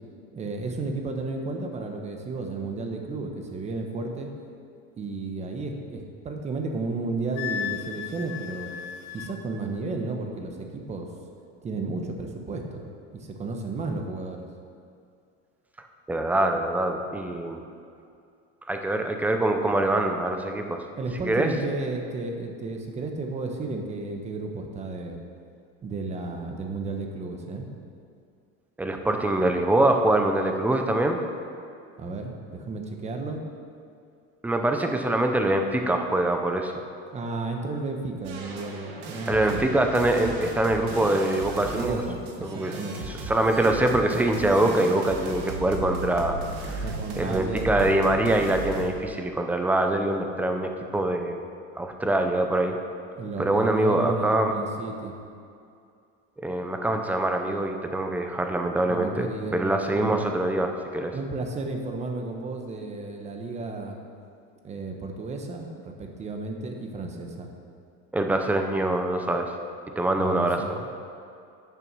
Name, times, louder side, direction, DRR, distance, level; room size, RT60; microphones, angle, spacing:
voice 1, 0.3-4.3 5.0-8.7 9.1-11.1 11.6-14.5 20.9-25.2 25.8-27.7 32.0-33.4 37.1-39.7 41.7-43.1 46.8-47.8 53.2-55.1 58.9-59.6 59.9-60.2 61.1-64.0 64.6-67.5 70.2-70.7, right 3 dB, 20° right, 3 dB, 1.0 m, -33 dB
Wind instrument woodwind instrument, 7.4-9.4, left 10 dB, 80° left, 0.9 m, -35 dB
voice 2, 16.1-17.6 18.7-20.8 21.2-21.5 28.8-31.2 34.4-36.7 39.3-42.0 42.4-42.7 43.1-46.4 46.7-46.8 47.1-51.4 51.8-52.8 53.4-54.5 56.4-61.1 68.1-69.5 70.0-70.6, right 1 dB, 5° right, 4 dB, 0.5 m, -24 dB
Inspirational Loop, 38.2-48.9, right 2 dB, 80° right, 1.9 m, -36 dB
9.2 x 6.9 x 6.1 m, 2.4 s
cardioid pair, 155°, 32 cm